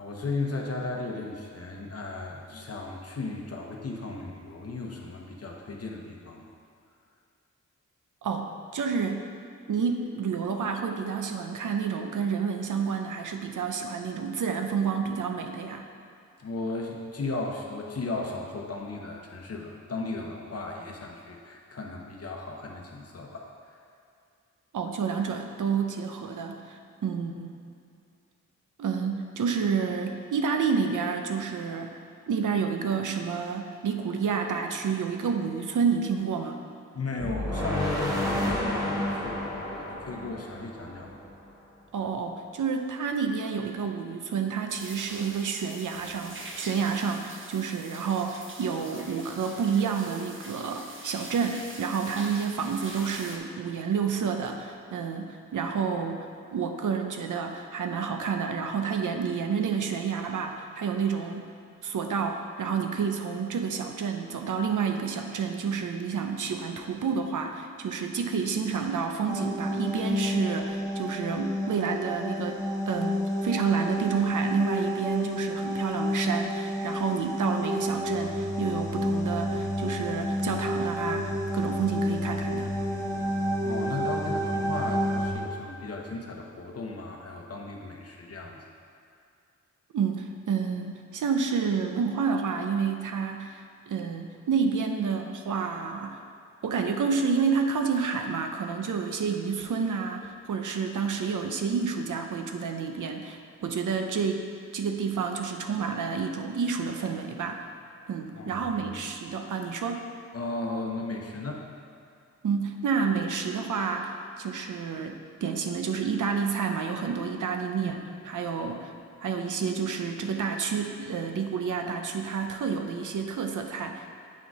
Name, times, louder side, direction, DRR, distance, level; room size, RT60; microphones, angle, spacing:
voice 1, 0.0-6.5 16.4-23.8 36.9-41.2 83.6-88.6 108.4-108.9 110.3-111.6, left 3 dB, 50° left, 0 dB, 0.9 m, -35 dB
voice 2, 8.2-9.3 9.7-15.8 24.7-27.5 28.8-32.0 32.3-36.6 41.9-56.3 56.5-61.5 61.8-82.8 89.9-93.6 93.9-96.2 96.6-104.4 104.7-107.7 108.1-110.1 112.4-118.9 119.2-124.1, right 6 dB, 80° right, 5 dB, 0.6 m, -29 dB
sound 1, 37.2-41.3, left 1 dB, 10° right, 1.7 m, -31 dB
sound 2, 44.7-53.4, right 2 dB, 40° right, 0.9 m, -44 dB
sound 3, 69.3-85.3, equal, 10° left, 1.2 m, -30 dB
8.5 x 3.9 x 4.8 m, 2.5 s
cardioid pair, 65°, 31 cm